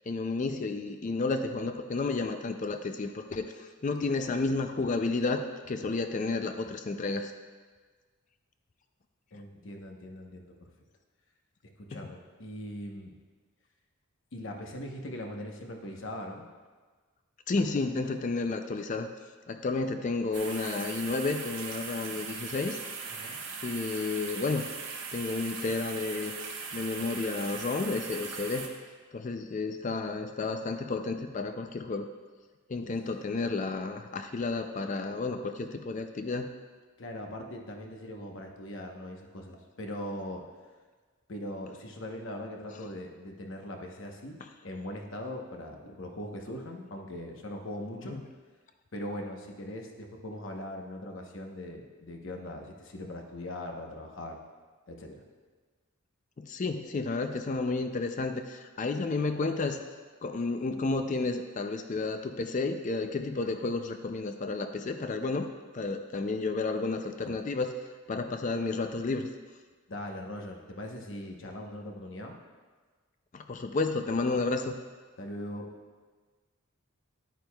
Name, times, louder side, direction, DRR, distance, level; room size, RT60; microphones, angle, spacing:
voice 1, 0.1-7.3 11.9-12.1 17.5-19.1 19.5-22.8 23.6-24.7 25.1-26.3 26.7-28.7 29.1-32.1 32.7-36.5 48.0-48.2 56.4-59.8 60.2-65.5 65.7-67.7 68.1-69.3 73.3-74.7, left 3 dB, 35° left, 7 dB, 0.4 m, -31 dB
voice 2, 9.3-10.7 11.8-13.1 14.3-16.4 23.1-23.4 32.8-32.9 37.0-40.4 41.3-44.4 44.6-48.2 48.9-54.4 54.9-55.2 67.2-67.3 69.9-72.4 75.2-75.7, left 1 dB, 60° left, 2 dB, 1.0 m, -40 dB
sound 1, 20.3-28.7, right 5 dB, 65° right, 1.0 m, -39 dB
10.5 x 9.1 x 2.3 m, 1.4 s
head